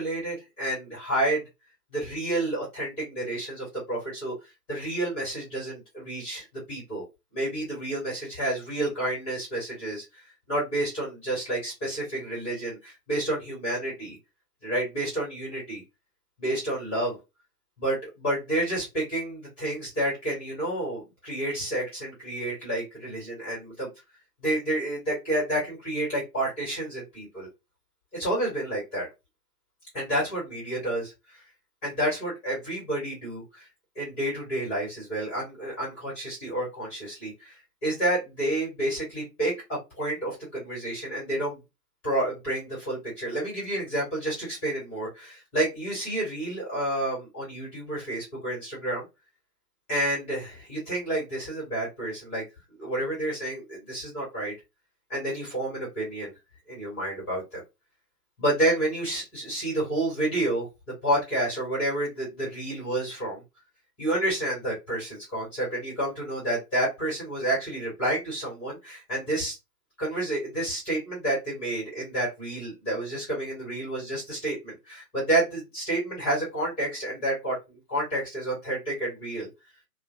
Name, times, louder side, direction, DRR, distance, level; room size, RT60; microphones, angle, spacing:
voice 1, 0.0-1.4 1.9-4.3 4.7-7.0 7.3-10.2 10.5-14.2 14.6-15.8 16.4-17.2 17.8-23.9 24.4-27.5 28.1-29.1 29.9-31.4 31.8-33.7 33.9-41.6 42.0-49.0 49.9-52.4 52.8-54.5 55.1-56.3 56.7-57.6 58.4-60.7 61.0-63.4 64.0-69.6 70.0-79.5, right 1 dB, 15° left, -6 dB, 1.3 m, -30 dB
2.4 x 2.2 x 2.5 m, 0.23 s
figure-of-eight pair, 130°, 49 cm